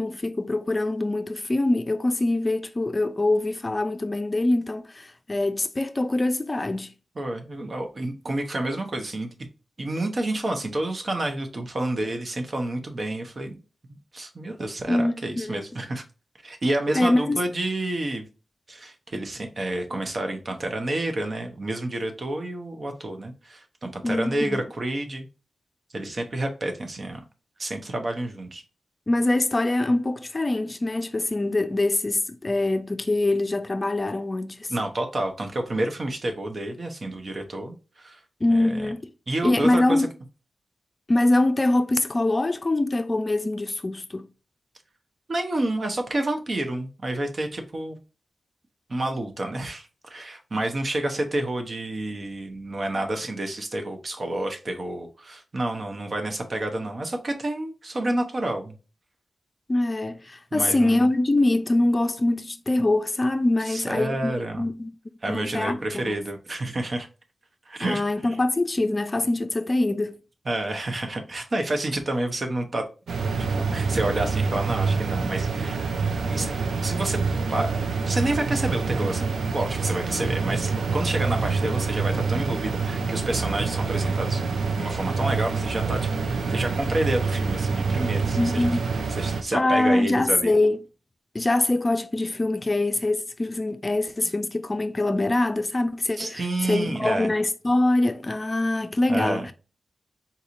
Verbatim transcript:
não fico procurando muito filme, eu consegui ver, tipo, eu ouvi falar muito bem dele, então é, despertou curiosidade. Foi. Eu- eu- Comigo foi a mesma coisa, assim. E, e muita gente falando assim, todos os canais do YouTube falando dele, sempre falando muito bem. Eu falei, meu Deus, será que é isso Uhum. mesmo? E é a É, mesma mas dupla de que eles é, começaram em Pantera Negra, né? O mesmo diretor e o, o ator, né? Então, Pantera Negra, uhum. Creed, eles sempre repetem, assim, ó, sempre trabalham juntos. Mas a história é um pouco diferente, né? Tipo assim, de- desses, é, do que eles já trabalharam antes. Não, total. Tanto que é o primeiro filme de terror dele, assim, do diretor. Uhum. É, E eu- E- mas outra é coisa. um, mas é um terror psicológico ou um terror mesmo de susto? Nenhum, é só porque é vampiro. Aí vai ter, tipo, uma luta, né? Mas não chega a ser terror de. Não é nada assim desses terror psicológico, terror. Não, não, não vai nessa pegada, não. É só porque tem sobrenatural. É, Mas assim, eu não. admito, não gosto muito de terror, sabe? Mas aí Sério. É meu é gênero atrás. preferido. Ah, então faz sentido, né? Faz sentido você ter ido. É. Não, e faz sentido também você não tá. Tipo, você olhar assim e falar, não, acho que não. Mas se se você. pa- Você nem vai perceber o terror, assim. Lógico que você vai perceber, mas quando chegar na parte de terror, você já vai estar tão envolvido que os personagens são apresentados de uma forma tão legal que você já tá, tipo. Você já compra a ideia do filme, assim, de primeiro, assim. Você já. Você se apega a Ah, já eles ali. sei. Já sei qual tipo de filme que é esse. É esses, que, tipo assim, é esses filmes que comem pela beirada, sabe? Que você, você Sim, envolve na é. história. Ah, que legal. É.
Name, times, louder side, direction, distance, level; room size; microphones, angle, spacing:
voice 1, 0.0-6.9 14.9-15.6 16.9-17.4 24.0-24.6 29.1-34.7 38.4-39.1 39.4-40.1 41.1-44.3 59.7-64.9 65.3-66.2 67.8-70.2 88.4-88.8 89.5-90.8 91.3-99.5, left 2 dB, 35° left, 0.4 m, -24 dB
voice 2, 7.2-9.3 9.8-13.6 14.1-16.0 16.4-18.3 18.7-25.3 25.9-27.2 27.6-28.6 34.7-38.2 38.5-38.9 39.3-40.1 45.3-48.0 48.9-58.7 60.5-61.1 63.6-64.6 65.2-67.1 67.7-68.0 70.5-72.8 73.4-75.8 76.3-77.2 77.5-77.8 78.0-88.7 89.2-90.5 96.2-97.3 99.1-99.5, right 1 dB, 55° right, 0.8 m, -29 dB
sound 1, 73.1-89.4, right 4 dB, 80° right, 0.5 m, -26 dB
4.0 x 2.8 x 2.5 m
cardioid pair, 40°, 0 cm